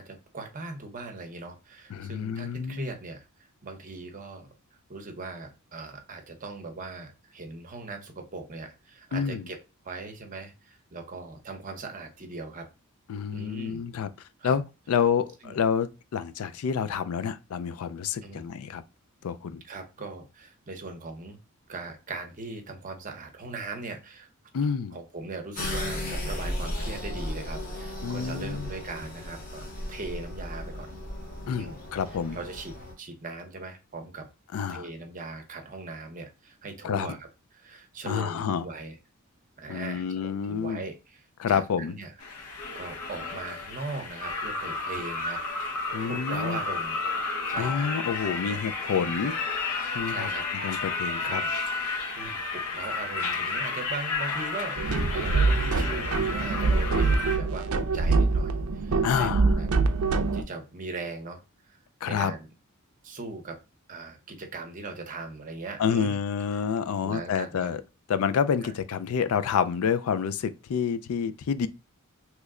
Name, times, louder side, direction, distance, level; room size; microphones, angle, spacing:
voice 1, 0.0-4.5 4.9-9.6 9.8-12.7 13.3-13.9 14.4-14.6 15.4-15.6 18.2-18.4 19.6-21.4 21.7-24.3 24.9-30.9 31.6-31.8 32.3-34.3 34.7-39.0 39.6-42.1 42.7-45.7 46.1-47.9 48.4-48.6 48.9-49.1 50.1-50.4 51.3-51.5 52.1-59.7 60.1-61.4 61.6-62.5 63.0-63.6 63.9-66.2 67.0-67.8 68.6-68.7, right 3 dB, 35° right, 0.7 m, -40 dB
voice 2, 1.9-2.9 9.1-9.4 13.1-14.1 14.4-18.8 19.2-19.6 24.5-25.0 28.0-28.7 31.5-32.4 34.5-34.8 36.8-37.1 38.1-38.7 39.7-40.8 41.4-41.9 45.9-46.6 47.6-49.4 49.9-50.3 50.6-51.4 59.0-59.6 62.0-62.3 65.8-67.8 68.1-71.7, left 7 dB, 70° left, 0.3 m, -28 dB
sound 1, 25.5-32.9, left 1 dB, 40° left, 1.0 m, -35 dB
sound 2, 42.2-57.4, left 3 dB, 85° left, 0.8 m, -32 dB
sound 3, 54.8-60.4, right 3 dB, 75° right, 0.5 m, -24 dB
3.0 x 2.1 x 3.6 m
head